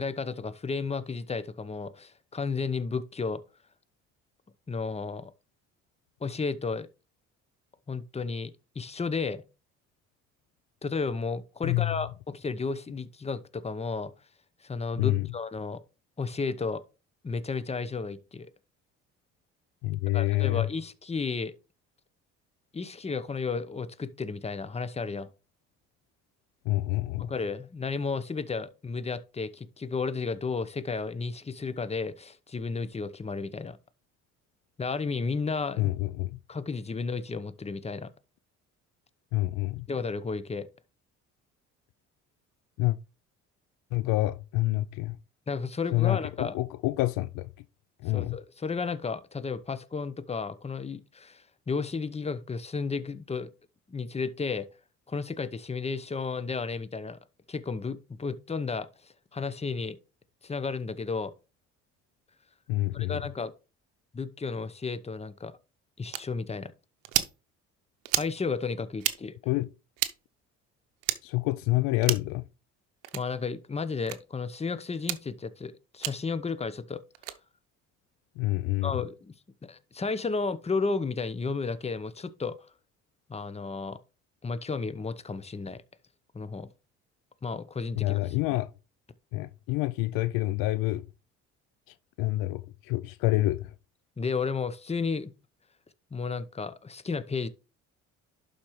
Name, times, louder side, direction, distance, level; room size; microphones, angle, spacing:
voice 1, 0.0-3.4 4.7-5.3 6.2-6.9 7.9-9.4 10.8-14.1 14.6-15.8 16.2-16.8 17.2-18.5 20.1-21.5 22.7-25.3 27.2-33.8 34.8-35.9 36.5-38.1 39.9-40.7 45.5-46.6 48.1-53.5 53.9-54.7 55.1-57.2 57.5-60.0 60.4-61.3 62.9-63.5 64.1-65.5 66.0-66.7 68.2-69.4 73.1-77.0 78.8-79.4 79.6-82.6 83.3-84.0 84.4-85.8 86.3-86.7 87.4-88.4 94.2-95.3 96.1-97.5, left 4 dB, 20° left, 0.8 m, -33 dB
voice 2, 15.0-15.3 19.8-20.7 26.7-27.3 35.8-36.3 39.3-39.9 42.8-43.0 43.9-45.2 45.9-47.5 48.0-48.4 62.7-63.2 69.5-69.7 71.2-72.4 78.4-78.9 88.0-88.7 89.3-91.0 92.2-93.7, left 18 dB, 75° left, 0.5 m, -27 dB
sound 1, 66.1-66.2 67.0-67.3 68.1-68.3 69.0-69.2 70.0-70.1 71.0-71.2 72.0-72.3 73.0-73.2 74.1-74.2 75.0-75.2 76.0-76.1 77.1-77.4, right 16 dB, 80° right, 0.7 m, -30 dB
11.5 x 4.5 x 3.1 m
hypercardioid pair, 60°, 35 cm